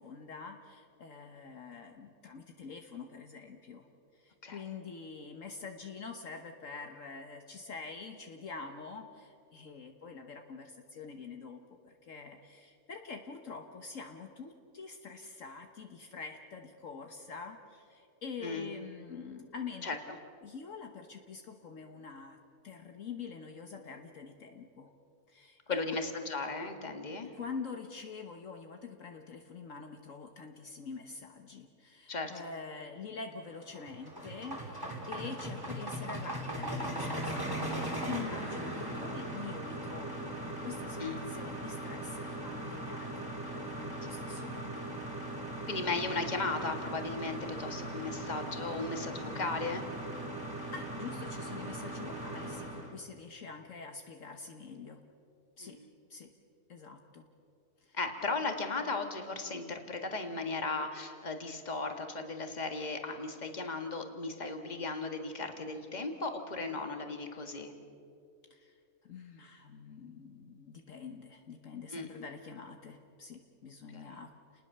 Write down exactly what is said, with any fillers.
onda eh, tramite telefono, per esempio. Okay. Quindi messaggino serve per eh, ci sei, ci vediamo, e poi la vera conversazione viene dopo, perché, perché purtroppo siamo tutti stressati di fretta, di corsa, e mm. mh, almeno certo. io la percepisco come una terribile e noiosa perdita di tempo. Quello di messaggiare, intendi? Quando ricevo, io ogni volta che prendo il telefono in mano mi trovo tantissimi messaggi. Certo. Eh, li leggo velocemente e cerco di essere rapida. Questa situazione di stress. Quindi meglio una chiamata probabilmente piuttosto che un messaggio o un messaggio vocale? Ah, giusto, ci sono i messaggi vocali, sì, con cui si riesce anche a spiegarsi meglio. Sì, sì, esatto. Eh, però la chiamata oggi forse è interpretata in maniera eh, distorta, cioè della serie, ah, mi stai chiamando, mi stai obbligando a dedicarti del tempo, oppure no, non la vivi così? Mm, Dipende, dipende sempre Mm. dalle chiamate. Sì, Ok. bisogna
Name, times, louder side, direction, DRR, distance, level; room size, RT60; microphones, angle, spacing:
voice 1, 0.0-3.9 4.1-20.0 20.4-22.4 22.6-24.9 25.3-26.0 27.3-44.8 50.7-55.0 55.6-55.8 56.1-56.3 56.7-57.3 57.8-58.0 68.5-68.8 69.0-74.7, left 5 dB, 60° left, 4 dB, 1.5 m, -46 dB
voice 2, 25.7-27.3 32.1-32.4 41.0-41.2 45.7-49.9 55.6-55.9 57.9-67.7 71.9-72.1 73.9-74.2, left 3 dB, 30° left, 5 dB, 1.8 m, -36 dB
sound 1, 33.5-52.9, right 1 dB, 15° right, 2.9 m, -39 dB
29.5 x 20.0 x 6.7 m, 2.5 s
omnidirectional pair, 1.5 m